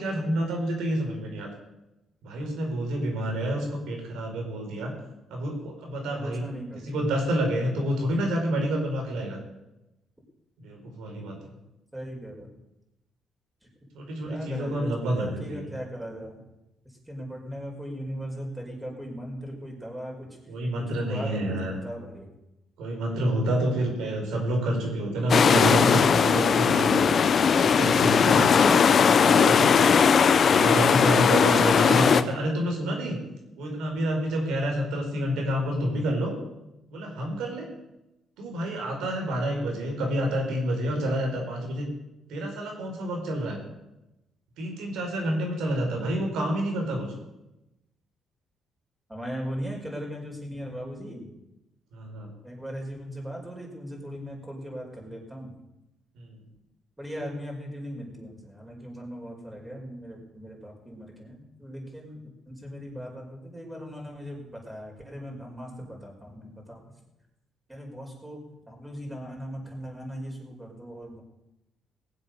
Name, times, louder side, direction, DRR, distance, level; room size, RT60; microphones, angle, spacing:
voice 1, 0.0-1.5 2.2-4.9 5.3-6.4 6.8-9.4 10.6-11.3 13.9-15.6 20.5-21.8 22.8-27.2 27.6-29.9 30.4-33.2 33.6-36.4 36.9-37.7 38.4-41.9 42.3-43.6 44.6-47.1 51.9-52.3 56.2-56.4, right 1 dB, 90° right, 1 dB, 4.5 m, -28 dB
voice 2, 6.1-7.1 11.9-12.5 13.6-13.7 14.2-16.4 16.8-22.3 49.1-51.3 52.4-55.5 57.0-66.8 67.7-68.4 68.7-71.2, equal, 10° right, 0 dB, 5.2 m, -38 dB
sound 1, 25.3-32.2, left 6 dB, 50° left, 0.8 m, -19 dB
19.0 x 7.9 x 6.7 m, 0.93 s
cardioid pair, 90°, 0 cm